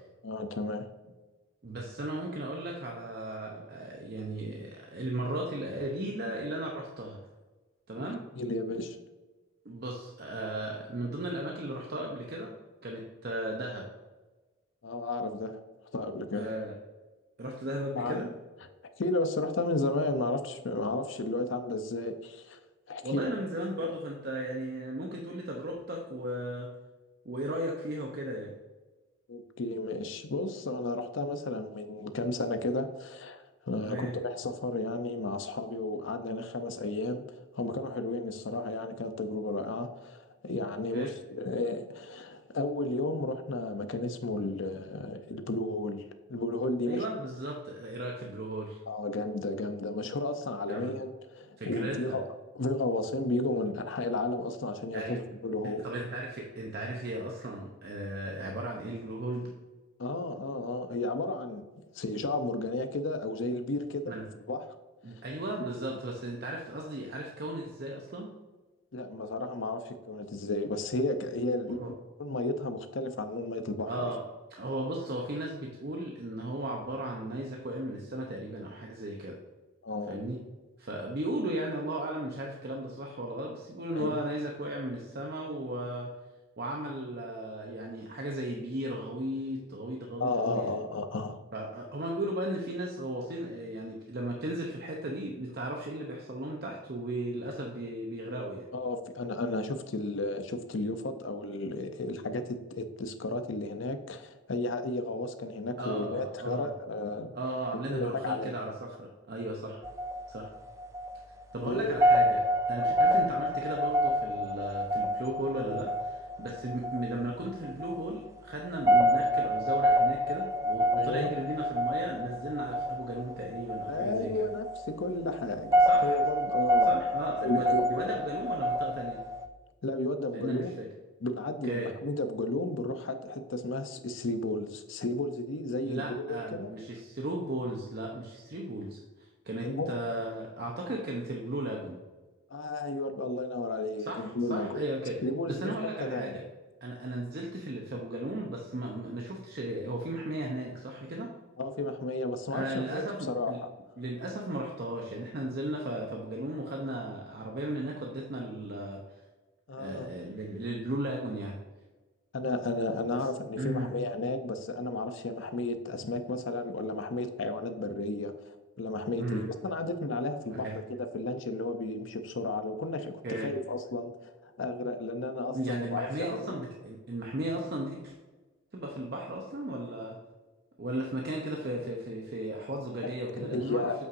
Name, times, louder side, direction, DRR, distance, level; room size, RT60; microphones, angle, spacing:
voice 1, 0.2-0.9 8.0-9.0 14.8-15.6 15.9-16.5 18.0-18.2 19.0-22.6 22.9-23.2 29.3-37.3 37.5-46.0 46.3-47.0 48.9-52.3 52.5-55.8 60.0-61.6 61.9-64.1 64.5-64.6 65.9-66.0 68.9-71.8 72.2-74.0 79.8-80.2 83.9-84.2 90.2-91.4 98.7-107.3 107.9-108.6 111.6-112.0 112.9-113.0 118.9-119.0 121.0-121.3 123.9-126.9 127.4-127.9 129.8-130.7 131.2-136.7 139.6-139.9 142.5-144.8 145.2-145.7 146.0-146.4 151.6-153.7 159.7-160.1 162.3-168.3 168.8-174.1 174.4-176.5 183.0-183.1 183.4-184.1, left 2 dB, 60° left, 9 dB, 0.6 m, -33 dB
voice 2, 1.6-7.2 7.9-8.2 9.6-12.5 12.8-13.9 16.3-16.7 17.4-18.3 23.0-26.7 27.2-28.5 33.8-34.1 40.9-41.1 46.8-48.8 50.7-50.9 51.6-52.2 54.9-55.2 55.6-59.5 64.1-64.3 65.0-68.3 71.5-71.9 73.9-74.2 74.6-79.4 80.1-80.4 80.8-86.1 86.6-90.7 91.5-98.7 105.8-106.7 107.3-109.8 110.3-110.5 111.5-112.4 112.7-124.3 125.8-126.2 126.8-129.2 130.3-130.9 131.7-131.9 135.8-142.0 144.1-145.1 145.5-146.4 146.8-151.3 152.5-153.6 154.0-159.2 159.8-161.6 163.1-163.3 163.6-163.9 169.2-169.5 170.5-170.7 173.2-173.5 175.5-178.1 178.7-180.2 180.8-183.9, right 1 dB, 45° right, 0 dB, 0.7 m, -36 dB
sound 1, 109.8-129.5, equal, 15° right, 0.4 m, -28 dB
7.9 x 5.6 x 2.6 m, 1.2 s
head